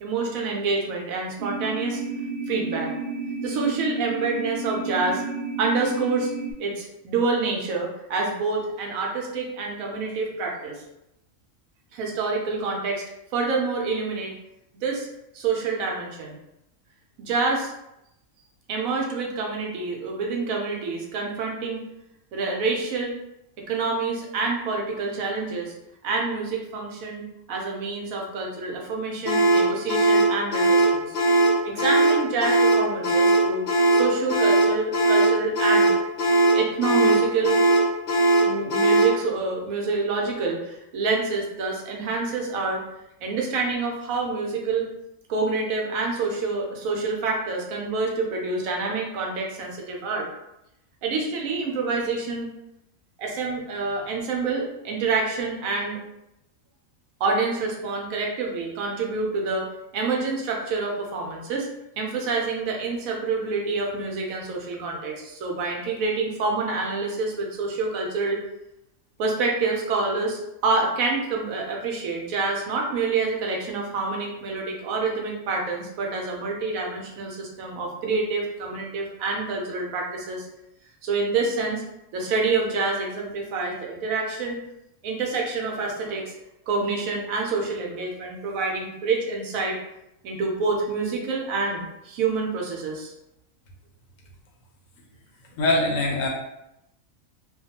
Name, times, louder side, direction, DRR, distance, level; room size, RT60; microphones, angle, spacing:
voice 1, 0.0-2.0 2.5-2.9 3.4-5.2 5.6-6.3 6.6-10.8 11.9-13.0 13.3-14.3 14.8-15.1 15.3-16.4 17.2-17.7 18.7-21.8 22.3-23.1 23.7-25.7 26.0-31.2 31.6-33.7 33.9-35.9 36.5-37.6 38.4-42.8 43.2-44.9 45.3-50.3 51.0-52.5 53.2-56.0 57.2-59.7 59.9-61.7 62.0-68.4 69.2-80.5 81.0-81.8 82.1-84.6 85.0-86.3 86.7-89.8 90.2-93.1, right 4 dB, 80° right, 0 dB, 1.0 m, -27 dB
sound 1, 1.4-6.5, right 3 dB, 65° right, 0.6 m, -31 dB
sound 2, 29.3-39.2, right 2 dB, 55° left, 0.7 m, -19 dB
voice 2, 95.6-96.3, left 2 dB, 75° left, 0 dB, 0.9 m, -22 dB
2.6 x 2.2 x 2.7 m, 0.85 s
omnidirectional pair, 1.4 m